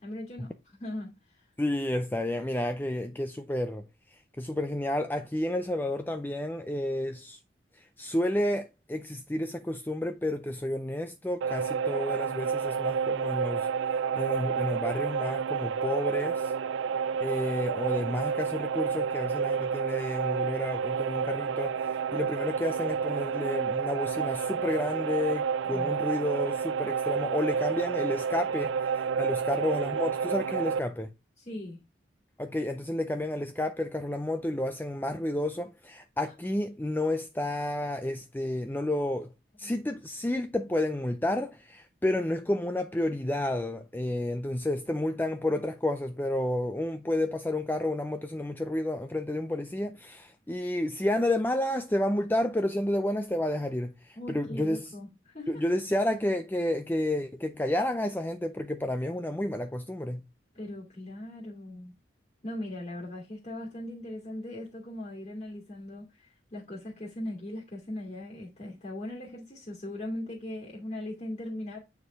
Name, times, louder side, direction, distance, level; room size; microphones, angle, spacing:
voice 1, 0.0-1.5 25.6-25.9 31.4-31.8 39.6-39.9 54.2-55.6 60.5-61.9 62.4-71.8, left 1 dB, 35° left, 2.6 m, -39 dB
voice 2, 1.6-7.4 7.7-16.5 17.2-31.1 32.4-39.3 39.6-54.9 55.5-60.2, left 1 dB, 10° left, 0.4 m, -31 dB
sound 1, 11.4-30.8, right 6 dB, 85° right, 0.4 m, -30 dB
9.4 x 4.4 x 3.4 m
head